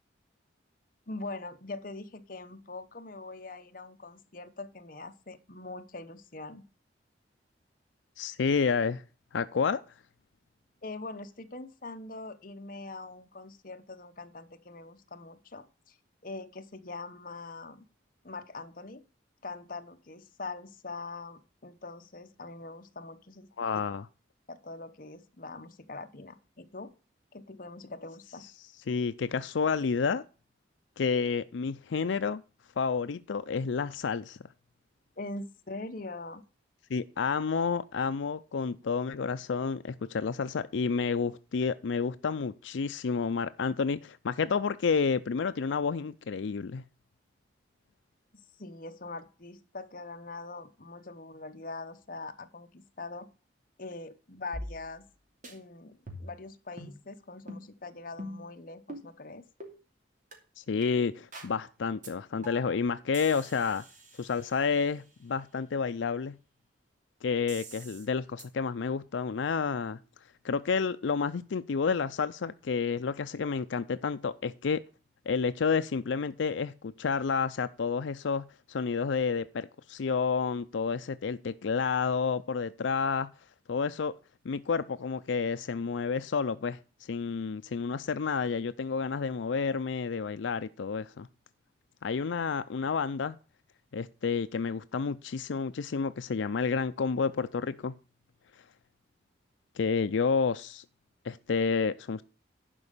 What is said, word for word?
Bueno, ya te dije que en poco me voy a ir a un concierto que me hace mucha ilusión. Sí, ¿a, a cuál? Eh, bueno, estoy pensando irme a un concierto de un cantante que me gusta mucho, eh, que se llama Marc Anthony. Canta lo que es salsa, entonces a mí me gusta mucho ese estilo, Wow. todo lo que es la música latina. ¿Y tú? ¿Qué tipo de música te gusta? Sí, qué casualidad que mi género favorito es la salsa. ¿En serio? Sí, amo, amo con todo mi corazón escuchar la salsa y me gustía- me gusta muchísimo Marc Anthony, más que todo porque primero tiene una voz increíble. Sí, es un artista que ha ganado mucha popularidad, o sea, ha conquistado eh, varias, mm, varios países con su música, ha llegado muy lejos, ¿no crees? Sí, bastante, bastante lejos. Y más que, o sea, su salsa es bastante bailable. que, que es de las cosas que más me gusta. Una, creo que el- lo más distintivo de la salsa, que es lo que hace que me encante tanto, es que el hecho de simplemente escucharla, o sea, todos esos sonidos de, de percusión, todo ese, el teclado por detrás, todo eso, mi cuerpo como que se mueve solo, pues, sin, sin uno hacer nada, ya yo tengo ganas de moverme, de bailar y todo eso. Hay una, una banda este, que me gusta muchísimo, muchísimo, que se llama El Gran Combo de Puerto Rico, que ellos este, son,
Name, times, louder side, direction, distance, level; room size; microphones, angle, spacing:
voice 1, 1.1-6.6 10.8-16.0 16.2-17.9 18.2-19.0 19.4-23.5 24.5-26.9 27.3-28.5 35.2-36.4 48.6-53.3 53.8-55.0 55.4-59.5, left 3 dB, 50° left, 1.0 m, -43 dB
voice 2, 8.2-9.0 9.3-9.8 23.6-24.1 28.9-30.2 31.0-32.4 32.8-34.4 36.9-46.8 60.6-63.8 64.2-66.3 67.2-70.0 70.4-74.8 75.3-83.3 83.7-84.1 84.4-91.3 92.0-93.4 93.9-97.9 99.8-100.8 101.2-102.2, left 5 dB, 85° left, 0.5 m, -30 dB
sound 1, 54.5-55.2 55.4-55.6 56.1-56.4 56.8-57.0 57.5-57.7 58.2-58.5 58.9-59.1 59.6-59.7 60.3-60.4 60.8-60.9 61.3-61.6 62.0-62.1 62.4-62.8 63.1-65.0 67.5-68.1 68.4-68.5, equal, 45° right, 2.8 m, -44 dB
11.0 x 5.4 x 6.6 m
head